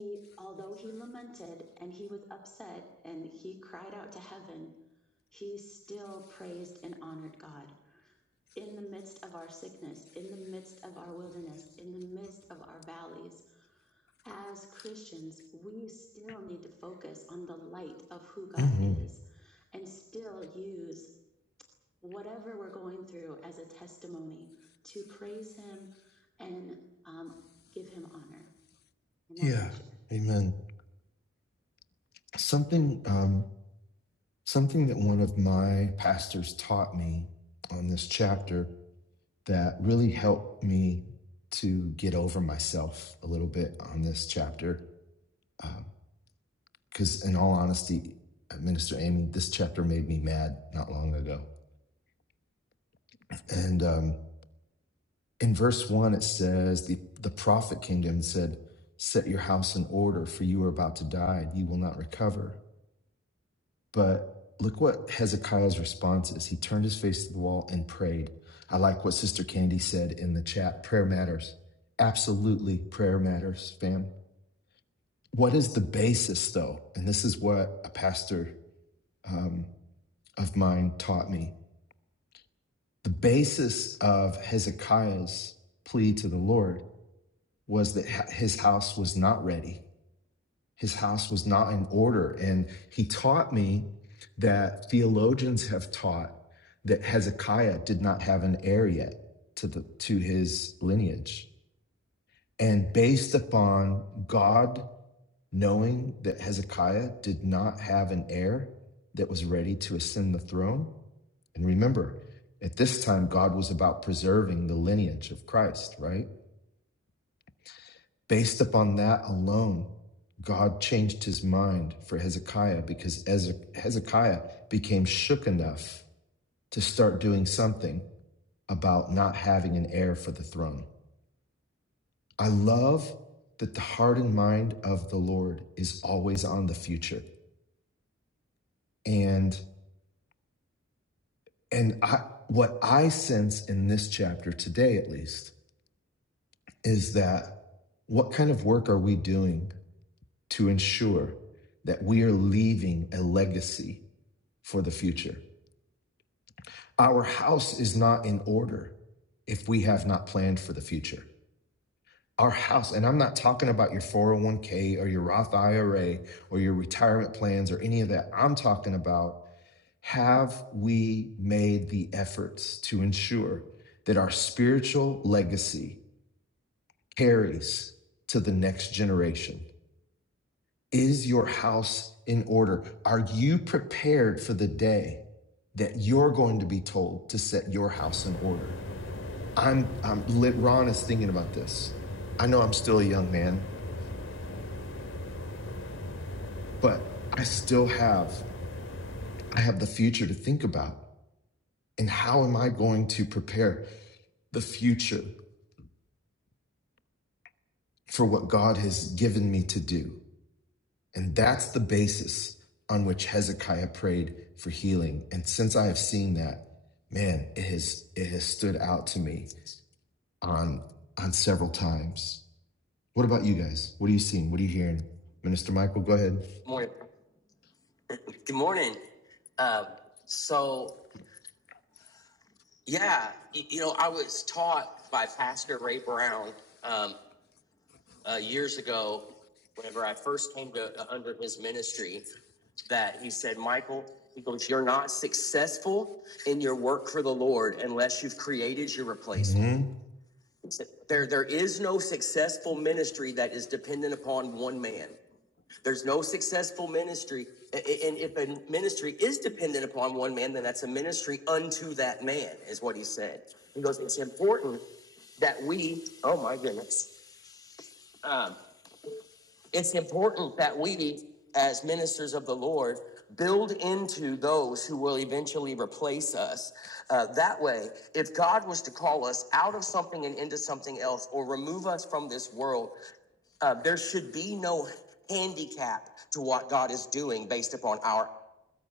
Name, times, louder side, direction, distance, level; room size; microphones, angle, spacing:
voice 1, 0.0-4.7 5.3-8.2 8.6-21.1 22.0-26.8 27.0-27.3 27.7-28.5 29.3-29.8, equal, 5° left, 2.4 m, -46 dB
voice 2, 18.6-19.0 29.4-29.7 30.1-30.5 32.3-33.5 34.5-37.3 37.7-38.7 39.5-41.0 41.5-44.8 45.6-45.8 46.9-48.0 48.5-51.4 53.3-54.1 55.4-58.6 59.0-62.5 63.9-64.2 64.6-68.3 68.7-71.5 72.0-74.1 75.3-77.7 77.9-78.5 79.2-79.7 80.4-81.5 83.0-85.5 85.9-86.8 87.7-89.8 90.8-93.8 94.4-96.3 96.8-99.1 99.6-101.4 102.6-104.8 105.5-108.7 109.1-110.9 111.5-112.1 112.6-116.3 117.7-117.9 118.3-119.9 120.4-124.4 124.7-126.0 126.7-128.0 128.7-130.8 132.4-133.1 133.6-137.2 139.0-139.6 141.7-142.2 142.5-145.5 146.8-147.5 148.1-149.7 150.5-151.3 151.8-154.0 154.7-155.4 156.7-158.9 159.5-161.2 162.4-169.3 170.0-173.6 174.1-175.9 177.2-177.9 178.3-179.6 180.9-185.2 185.7-188.8 189.6-191.9 192.4-193.7 196.8-197.0 197.4-198.4 199.5-200.9 202.0-204.0 204.5-205.3 205.8-205.9 208.1-210.2 211.1-212.5 212.9-214.3 214.6-216.6 217.1-219.8 220.4-220.8 221.2-222.4 223.2-225.1 225.4-226.4 249.3-249.9, left 3 dB, 55° left, 1.1 m, -27 dB
sound 1, 187.9-199.7, left 1 dB, 80° left, 4.0 m, -37 dB
voice 3, 228.1-229.0 229.6-229.9 230.3-230.9 232.9-234.9 235.1-236.5 236.8-237.1 238.2-239.2 239.8-242.4 242.9-244.0 244.4-249.7 250.6-255.2 255.7-257.4 257.7-263.4 263.7-264.8 265.2-267.1 267.4-267.9 268.2-268.6 269.0-269.2 269.7-271.2 271.5-273.0 273.4-283.1 283.6-285.0 285.3-288.3, left 2 dB, 20° left, 1.0 m, -30 dB
22.0 x 21.5 x 8.8 m
head